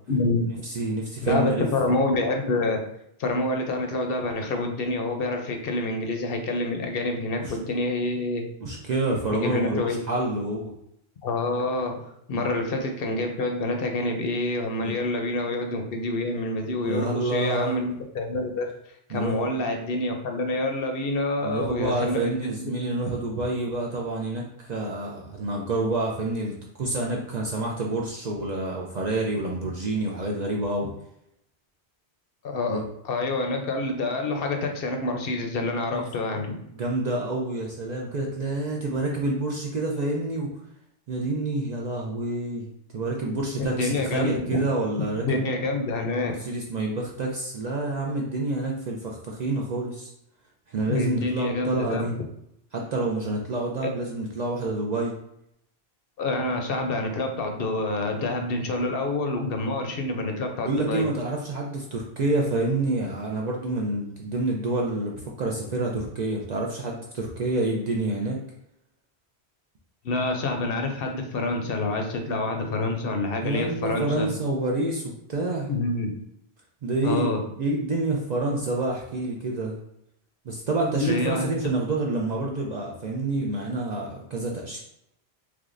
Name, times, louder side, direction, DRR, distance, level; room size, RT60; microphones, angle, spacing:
voice 1, 0.1-0.7 1.2-2.8 3.2-8.4 9.3-10.0 11.2-18.7 19.1-22.8 32.4-36.6 43.6-44.6 45.2-46.3 50.9-52.1 56.2-61.1 70.0-74.3 75.7-76.2 77.0-77.4 81.0-81.5, left 2 dB, 65° left, 4 dB, 0.7 m, -27 dB
voice 2, 0.6-1.6 7.4-7.6 8.6-10.7 12.3-12.5 14.8-15.0 16.8-17.8 19.1-19.5 21.4-30.9 32.7-32.8 35.9-36.1 36.7-40.5 41.1-45.4 46.4-50.1 50.7-52.1 52.7-55.2 60.6-68.4 73.4-75.7 76.8-79.8 80.5-84.8, right 2 dB, 55° right, -1 dB, 0.5 m, -28 dB
3.5 x 3.2 x 2.5 m, 0.76 s
omnidirectional pair, 1.1 m